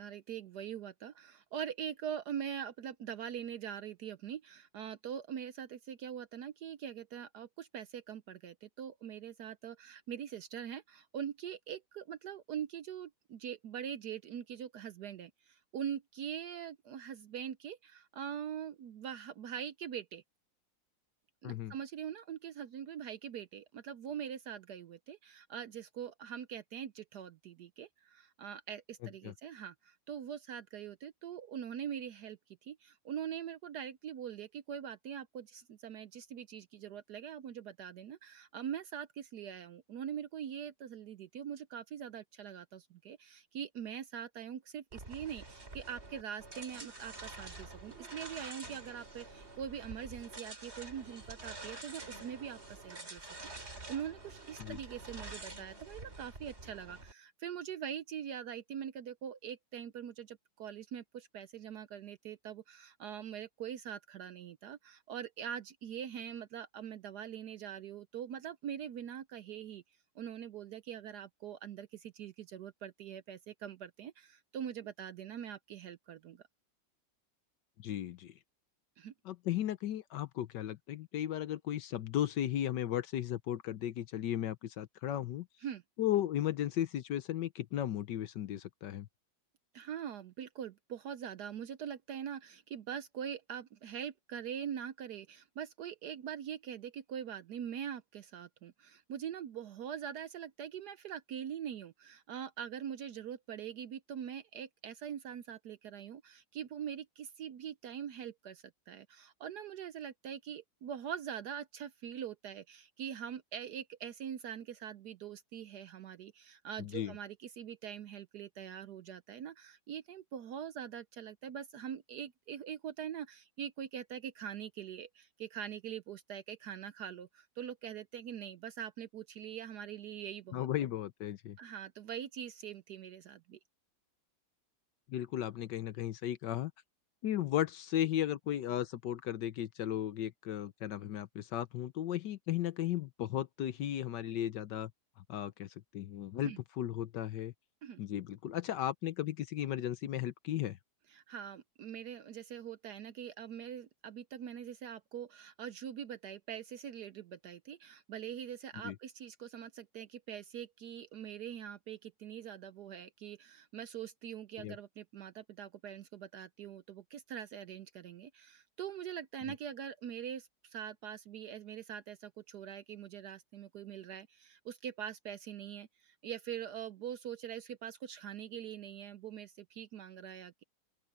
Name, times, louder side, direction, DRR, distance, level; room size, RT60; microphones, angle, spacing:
voice 1, 0.0-20.2 21.4-53.2 53.6-69.8 70.2-76.4 79.0-79.1 85.6-85.8 89.7-130.7 131.6-133.6 146.4-146.6 147.8-148.0 151.1-180.6, right 9 dB, 65° right, 1.1 m, -43 dB
voice 2, 21.4-21.7 29.2-29.3 54.6-54.8 77.8-78.3 79.2-85.5 86.0-89.1 116.8-117.1 130.5-131.6 135.1-136.7 137.2-144.9 145.3-147.5 148.0-150.8 158.8-158.9 164.6-164.8, left 11 dB, 65° left, 1.3 m, -35 dB
sound 1, 44.9-57.1, right 2 dB, 30° right, 3.6 m, -48 dB
open air
omnidirectional pair, 2.2 m